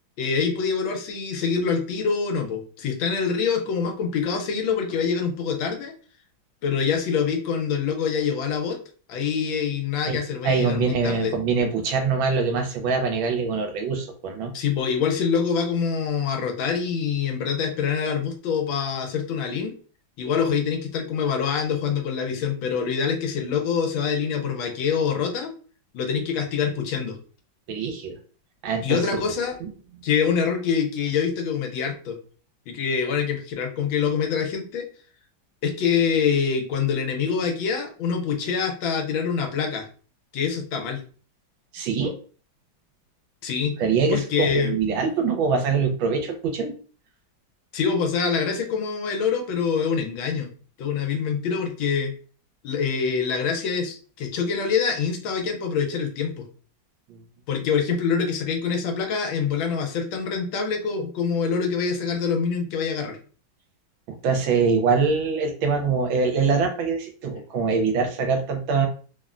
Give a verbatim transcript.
Eh, ahí podía evaluar si seguirlo al tiro o no, po. Si está en el río es como más complicado seguirlo porque va a llegar un poco tarde, pero ya si lo veis cuando el loco ya llegó a la bot, ahí hay nada que Ahí, hacer, va a ahí llegar muy conviene, tarde. conviene puchar nomás lo que más se pueda para negarle con los recursos, pues, ¿no? Sí, pues igual si el loco va como a rotar y en verdad te va a esperar en el arbusto para hacerte una lean, igual ojo, ahí tenés que estar como evaluando, jugando con la visión, pero lo ideal es que si el loco se va de línea por vaqueo o rota, lo tenéis que castigar puchando. Brígido. Ah, Y otra entonces, cosa, que es un error que, que yo he visto que cometí harto, y que bueno, hay que girar con que lo comete la gente, es que cuando el enemigo vaquea, uno puchea hasta tirar una placa, que eso está mal. ¿sí? Sí, Buscaría que es como porque ideal, pues no como para sacarle provecho al pucheo. sí, o sea, la gracia es como el oro, pero es un engaño, es una vil mentira porque eh, la gracia es que choque la oleada e insta a vaquear para aprovechar el tiempo. Porque, por ejemplo, el oro que sacáis con esa placa en volar no va a ser tan rentable co- como el oro que vaya a sacar de los minions que vaya a agarrar. Entonces, igual el tema como, el- es la trampa que decís tú, es como evitar sacar tanta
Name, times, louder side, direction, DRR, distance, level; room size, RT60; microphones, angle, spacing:
voice 1, 0.2-5.9 6.6-8.8 9.1-11.3 14.5-19.7 20.2-25.5 25.9-27.2 28.8-29.6 30.0-32.2 32.7-34.9 35.6-39.9 40.3-41.0 43.4-43.8 44.1-44.7 47.7-50.5 50.8-52.1 52.6-56.4 57.5-63.2, left 6 dB, 85° left, 3 dB, 1.5 m, -25 dB
voice 2, 10.4-14.5 27.7-28.2 28.6-29.2 29.6-30.0 41.7-42.1 43.8-46.7 57.1-57.2 64.1-68.9, right 5 dB, 85° right, 4 dB, 1.4 m, -24 dB
3.5 x 2.1 x 2.4 m, 0.40 s
omnidirectional pair, 2.2 m